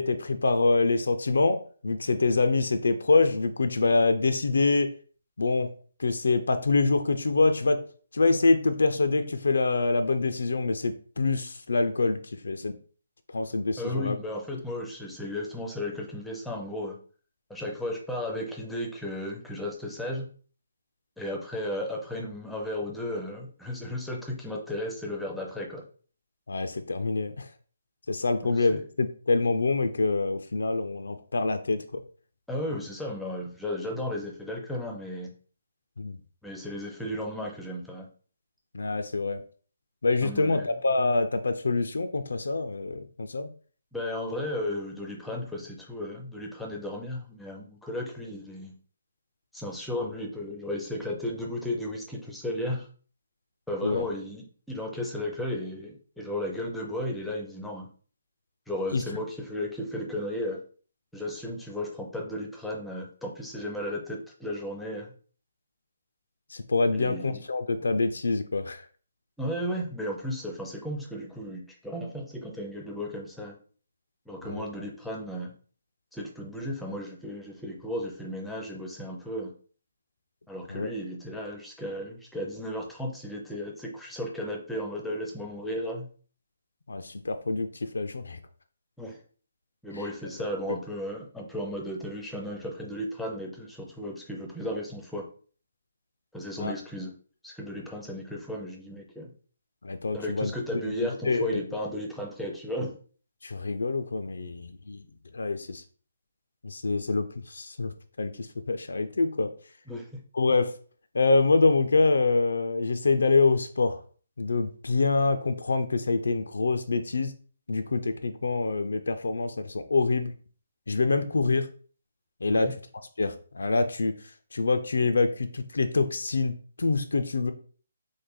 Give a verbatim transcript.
T'es pris par euh, les sentiments, vu que c'est tes amis, c'est tes proches, du coup tu vas décider, bon, que c'est pas tous les jours que tu bois, tu vas, tu vas essayer de te persuader que tu fais la, la bonne décision, mais c'est plus l'alcool qui fait cette, qui prend cette Euh, oui, décision-là. bah en fait, moi, c'est c'est exactement, c'est l'alcool qui me fait ça. En gros, euh, à chaque fois, je pars avec l'idée que, que je reste sage. Et après, euh, après une- un verre ou deux, euh, le seul, le seul truc qui m'intéresse, c'est le verre d'après, quoi. Ouais, c'est terminé. C'est ça le Donc, problème. c'est... C'est tellement bon, mais que au final, on en perd la tête, quoi. Ah ouais, oui, c'est ça. Mais, euh, j'a- j'adore les effets de l'alcool, hein, mais, Mm. mais c'est les effets du lendemain que j'aime pas. Ouais, c'est vrai. Bah Non, justement, t'as mais... pas, t'as pas de solution contre ça, euh, contre ça? Ben, en vrai, euh, Doliprane, quoi, c'est tout. Euh, Doliprane et dormir. Mais euh, mon coloc, lui, il est... c'est un surhomme. Lui, il peut... genre, il s'est éclaté deux bouteilles de whisky tout seul hier. Enfin, vraiment, Ouais. il, il encaisse l'alcool et, et genre la gueule de bois, il est là, il me dit non, hein. Genre, euh, Il c'est moi fait... qui fais, qui fais le connerie. euh, J'assume, tu vois, je prends pas de Doliprane. euh, tant pis si j'ai mal à la tête toute la journée. euh, C'est pour être bien Et... conscient de ta bêtise, quoi. Ouais, ouais, mais en plus, enfin, c'est con parce que du coup, tu peux rien faire, tu sais, quand t'as une gueule de bois comme ça. Alors que moi, le Mm. Doliprane, euh, tu sais, tu peux te bouger. Enfin, moi, j'ai fait, j'ai fait les courses, j'ai fait le ménage, j'ai bossé un peu. euh, Alors que Ouais. lui, il était là jusqu'à jusqu'à dix-neuf heures trente, il était, euh, tu sais, couché sur le canapé en mode euh, laisse-moi mourir. Ouais, super productif la journée, quoi. Ouais. Mais bon, il fait ça bon, un peu, euh, un peu en mode, t'as vu, je suis un homme qui a pris de Doliprane, mais p- surtout euh, parce qu'il veut préserver son foie. Enfin, c'est son Ouais. excuse. Parce que le Doliprane, ça nique le foie, mais je dis, mec, euh, Mais toi, tu avec tout vas ce que t'as bu hier, ton foie, il est pas un Doliprane prêt, tu vois. tu rigoles ou quoi? Mais il- il- ouais, c'est c'est- c'est l'hôp- c'est l'hôpital qui se fout de la charité ou quoi? Ouais. Bref, Euh, moi dans mon cas, euh, j'essaye d'aller au sport, de bien comprendre que ça a été une grosse bêtise. Du coup, techniquement, euh, mes performances, elles sont horribles. Je vais même courir et là, tu Ouais. transpires. Ah, là, tu, tu vois que tu évacues toutes les toxines, tout ce que tu veux.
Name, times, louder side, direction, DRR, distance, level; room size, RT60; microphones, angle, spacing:
voice 1, 0.0-4.9 5.4-5.7 6.0-7.8 8.1-12.8 13.3-14.2 26.5-27.5 28.1-31.8 36.0-36.2 38.7-39.4 40.0-43.5 53.8-54.1 58.9-59.0 66.5-68.8 74.4-74.7 80.7-80.9 86.9-87.7 87.9-88.4 96.6-96.7 99.8-100.5 101.0-101.6 103.4-105.0 105.3-105.8 106.6-107.9 108.2-109.5 110.3-110.7 111.1-114.0 114.4-117.3 117.7-120.3 120.9-121.7 122.4-122.7 123.2-124.1 124.5-126.5 126.8-127.5, left 3 dB, 90° left, 8 dB, 0.4 m, -25 dB
voice 2, 13.8-17.0 17.5-20.3 21.2-25.8 28.4-28.8 32.5-35.3 36.4-38.1 40.2-40.7 43.9-48.7 49.5-52.9 53.7-57.9 58.7-60.6 61.1-65.1 66.9-67.4 69.4-73.6 74.3-75.5 76.1-79.5 80.5-86.1 89.0-89.2 89.8-95.3 96.3-97.1 97.4-99.3 100.1-102.9 109.9-110.1 122.5-122.7, left 1 dB, ahead, 0 dB, 0.4 m, -34 dB
3.2 x 2.1 x 3.5 m, 0.41 s
hypercardioid pair, 165°, 0 cm